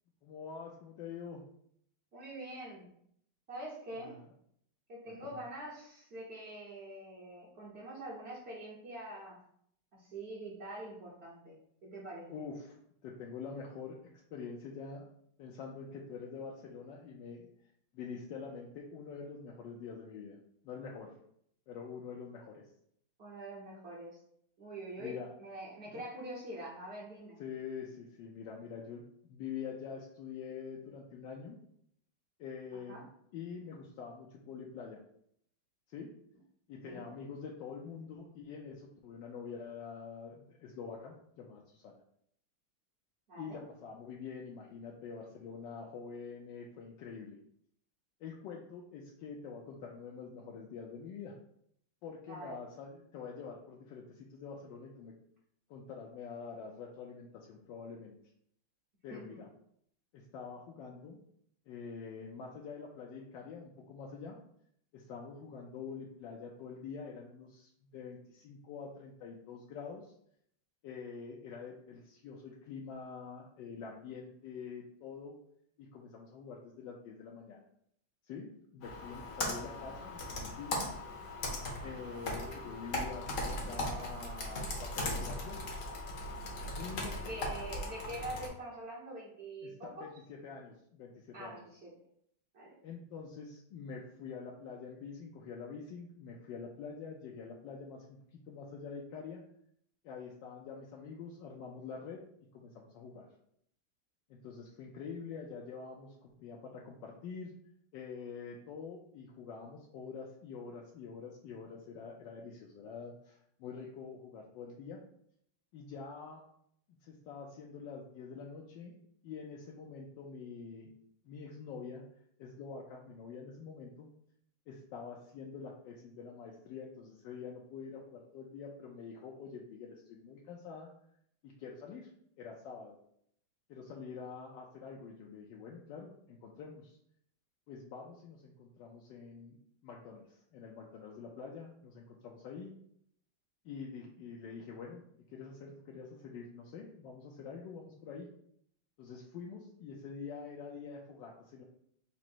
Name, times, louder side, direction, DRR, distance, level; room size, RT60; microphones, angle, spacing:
voice 1, 0.2-1.4 3.9-4.3 5.1-5.4 12.3-12.7 13.0-14.0 14.3-15.1 15.4-17.5 17.9-20.4 20.6-21.1 21.7-22.6 25.0-25.3 25.9-26.0 27.4-31.6 32.4-33.1 33.3-35.0 35.9-36.1 36.7-41.9 43.3-47.4 48.2-51.3 52.0-55.1 55.7-58.2 59.0-59.5 60.1-61.2 61.7-64.4 64.9-70.1 70.8-75.4 75.8-77.6 78.3-80.9 81.8-85.6 86.8-87.1 89.6-91.6 92.8-99.4 100.0-102.2 102.5-103.3 104.3-107.5 107.9-115.0 115.7-116.4 116.9-119.0 119.2-120.9 121.2-122.0 122.4-124.1 124.7-130.9 131.4-132.1 132.4-132.9 133.7-137.0 137.7-142.7 143.6-148.3 149.0-151.6, left 5 dB, 75° left, -2 dB, 1.1 m, -46 dB
voice 2, 2.1-2.9 3.5-4.2 4.9-9.4 9.9-11.5 11.8-12.3 23.2-24.2 24.6-27.4 32.9-33.0 36.9-37.1 43.3-43.6 52.3-52.6 59.1-59.4 87.0-90.1 91.3-91.9 92.5-92.8, right 1 dB, 45° right, -7 dB, 0.8 m, -45 dB
Computer keyboard, 78.8-88.5, left 1 dB, 55° left, 1.0 m, -38 dB
5.0 x 2.1 x 4.4 m, 0.69 s
omnidirectional pair, 2.3 m